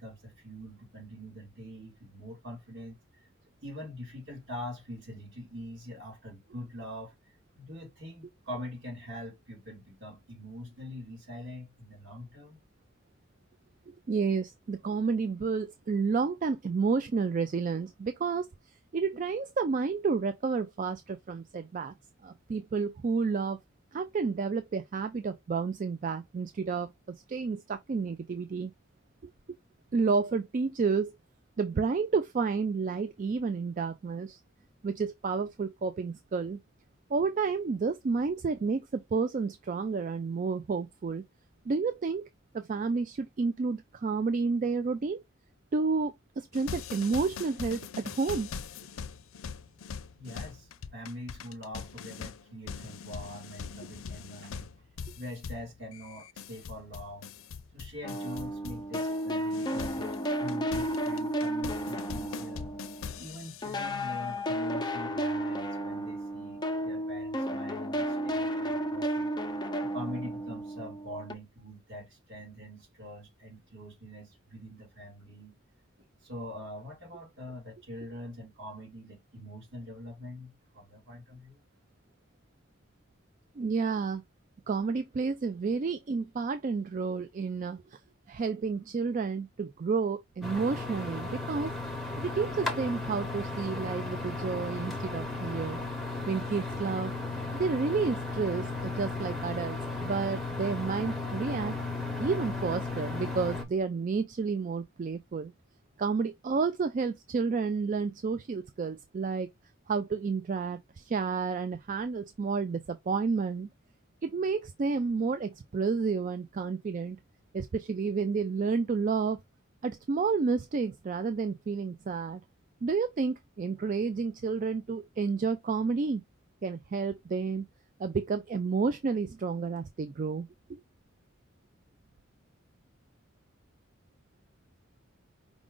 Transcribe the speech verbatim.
becomes the fuel to continue the day with more confidence. So even difficult tasks feels a little easier after a good laugh. Do you think comedy can help people become emotionally resilient in the long term? Yes, the comedy builds long term emotional resilience because it trains the mind to recover faster from setbacks. Uh, people who laugh often develop a habit of bouncing back instead of uh, staying stuck in negativity. Laughter teaches the brain to find light even in darkness, which is powerful coping skill. Over time, this mindset makes a person stronger and more hopeful. Do you think the family should include comedy in their routine to strengthen emotional health at home? Yes, families who laugh together create a warm and loving environment where stress cannot stay for long. So shared jokes make the explanation smoother and communication easier. Even children learn emotional balance when they see their parents smiling instead of heartbroken. So comedy becomes a bonding tool that strengthens trust and closeness within the family. So, uh, what about uh, the children's and comedy, like emotional development, from your point of view? Yeah, comedy plays a very important role in uh, helping children to grow emotionally because it teaches them how to see life with a joy instead of fear. When kids laugh, they release stress uh, just like adults, but their mind reacts even faster because they are naturally more playful. Comedy also helps children learn social skills like how to interact, share, and handle small disappointment. It makes them more expressive and confident, especially when they learn to laugh at small mistakes rather than feeling sad. Do you think encouraging children to enjoy comedy can help them uh, become emotionally stronger as they grow?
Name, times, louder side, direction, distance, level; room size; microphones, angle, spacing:
voice 1, 0.0-3.3 3.6-7.1 7.5-12.6 50.2-54.7 55.1-57.3 57.7-62.7 63.2-69.3 69.8-75.5 76.2-81.6, left 1 dB, 65° right, 2.3 m, -44 dB
voice 2, 13.9-18.5 18.9-21.9 22.2-23.6 23.9-28.7 29.2-29.3 29.9-31.1 31.6-34.4 34.8-36.6 37.1-41.2 41.7-42.3 42.5-45.2 45.7-48.5 83.6-84.2 84.7-87.8 88.3-91.7 92.2-95.8 96.3-97.1 97.5-101.8 102.2-105.5 106.0-109.5 109.9-113.7 114.2-117.2 117.5-119.4 119.8-122.4 122.8-126.2 126.6-127.6 128.0-130.8, right 4 dB, 40° right, 0.3 m, -30 dB
sound 1, 46.5-59.3 59.5-63.9, left 6 dB, 85° left, 0.5 m, -42 dB
sound 2, 58.0-63.3 63.6-71.3, equal, 20° left, 0.6 m, -33 dB
sound 3, 90.4-103.6, left 3 dB, ahead, 0.9 m, -35 dB
5.0 x 2.5 x 3.6 m
head